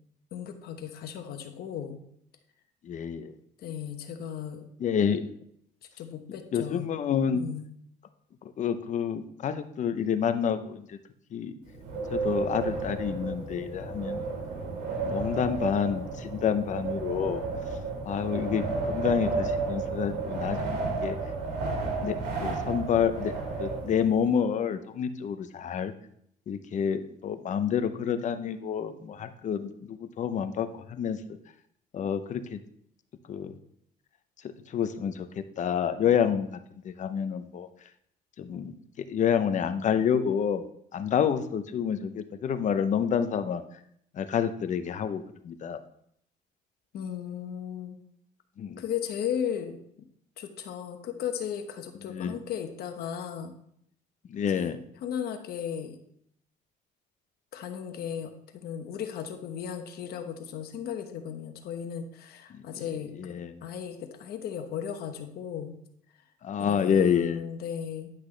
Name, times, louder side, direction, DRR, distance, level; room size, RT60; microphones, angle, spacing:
voice 1, 0.3-2.0 3.6-4.7 6.0-6.9 7.3-7.7 46.9-48.0 48.8-49.8 50.4-53.5 54.5-56.0 57.5-63.1 63.6-65.8 66.6-68.1, left 8 dB, 65° left, 6 dB, 1.1 m, -36 dB
voice 2, 2.8-3.3 4.8-5.3 6.5-7.4 8.6-11.0 11.3-11.5 12.1-14.3 15.0-17.4 18.0-21.2 22.0-23.3 23.6-25.9 26.5-31.4 31.9-32.6 33.3-33.5 34.7-36.6 36.8-37.7 38.4-38.8 39.1-40.7 40.9-43.6 44.1-45.8 48.6-48.8 52.1-52.4 54.3-54.8 62.5-62.6 63.2-63.6 66.4-67.4, left 8 dB, 45° left, 10 dB, 0.7 m, -28 dB
Wind, 11.6-24.3, right 3 dB, 75° right, 2.5 m, -32 dB
10.0 x 6.0 x 3.3 m, 0.70 s
cardioid pair, 110°, 17 cm